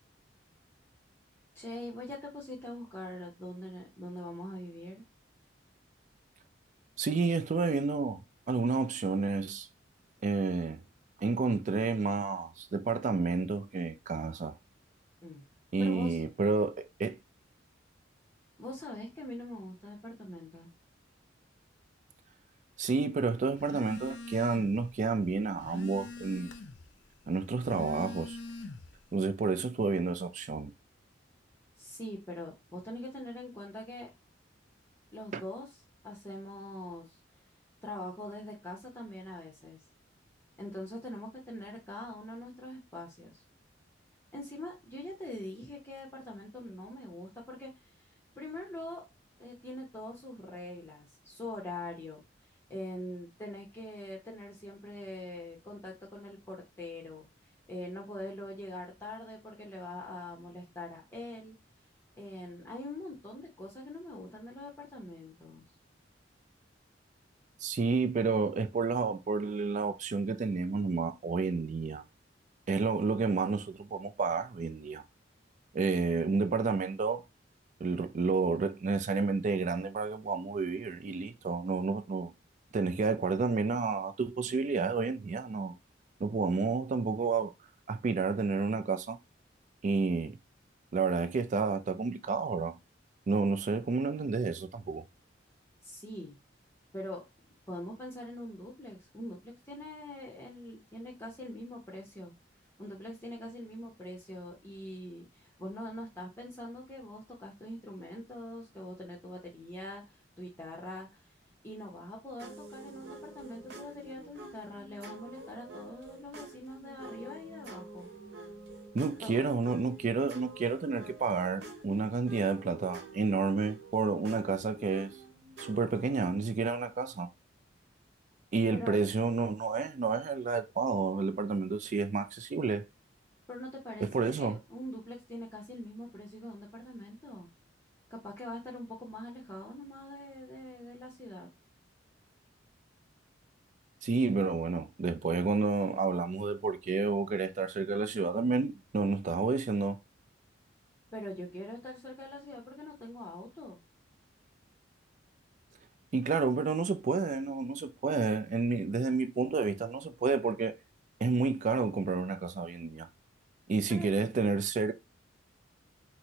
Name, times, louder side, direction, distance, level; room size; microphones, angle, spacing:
voice 1, 1.5-5.0 15.2-15.5 15.8-16.2 18.6-20.7 31.8-34.1 35.1-35.8 36.0-37.2 37.8-39.8 40.6-43.4 44.3-47.7 48.3-49.0 49.4-52.2 52.7-57.3 57.7-61.6 62.2-65.6 95.8-96.4 96.9-97.3 97.7-102.3 102.8-111.2 111.6-118.1 119.2-119.4 128.7-129.0 133.5-134.1 134.4-137.5 138.1-141.5 151.1-153.8 163.9-164.3, left 1 dB, 15° left, 0.8 m, -43 dB
voice 2, 7.0-9.7 10.2-10.8 11.2-14.5 15.7-17.2 22.8-26.5 27.3-28.4 29.1-30.7 35.3-35.4 67.6-72.0 72.7-75.0 75.7-77.2 77.8-82.3 82.7-85.7 86.2-87.5 87.9-89.2 89.8-90.4 90.9-92.8 93.3-95.0 118.9-125.1 125.6-127.3 128.5-132.8 134.0-134.6 144.0-150.0 156.1-160.8 161.2-163.1 163.7-164.9, right 4 dB, 40° right, 0.3 m, -30 dB
Telephone, 23.6-24.9 25.2-26.9 27.5-29.0, left 3 dB, 75° left, 0.5 m, -43 dB
sound 1, 112.4-126.3, right 2 dB, 60° right, 0.7 m, -48 dB
4.3 x 2.1 x 2.7 m
head